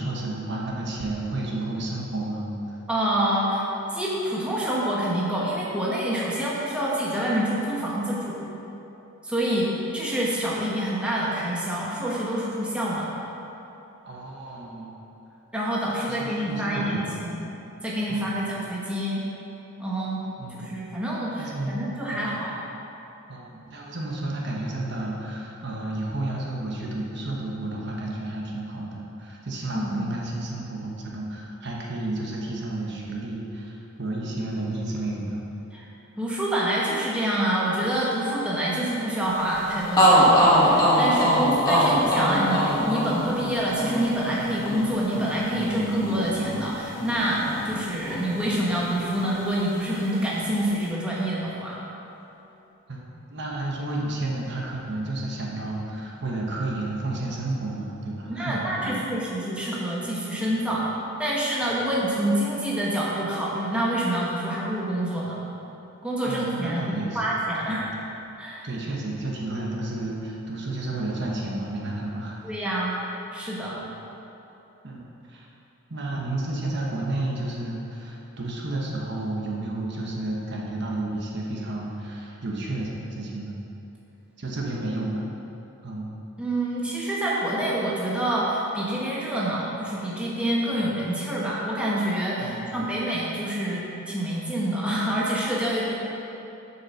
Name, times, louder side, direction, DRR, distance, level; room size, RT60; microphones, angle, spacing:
voice 1, 0.0-2.5 14.1-15.0 16.1-17.0 18.1-18.2 20.4-20.7 21.4-21.8 22.1-22.3 23.3-35.4 41.7-41.9 53.3-58.9 60.6-60.8 66.2-67.8 68.6-72.4 73.7-73.9 74.8-75.5 75.9-83.5 84.4-85.2 85.8-86.1 90.7-90.9 92.4-92.7, right 2 dB, 50° right, -2 dB, 1.2 m, -31 dB
voice 2, 2.9-8.4 9.2-13.1 15.5-17.5 17.8-19.2 19.8-20.2 20.5-22.5 29.7-30.1 35.7-35.8 36.2-51.8 58.3-60.9 61.2-65.4 66.0-67.8 68.4-68.7 72.4-72.9 73.3-73.8 84.9-85.0 86.4-95.9, right 1 dB, 5° right, -6 dB, 1.1 m, -27 dB
sound 1, 39.5-39.6 40.0-47.8 48.1-49.2, equal, 15° left, 1.4 m, -22 dB
7.9 x 5.6 x 6.5 m, 3.0 s
head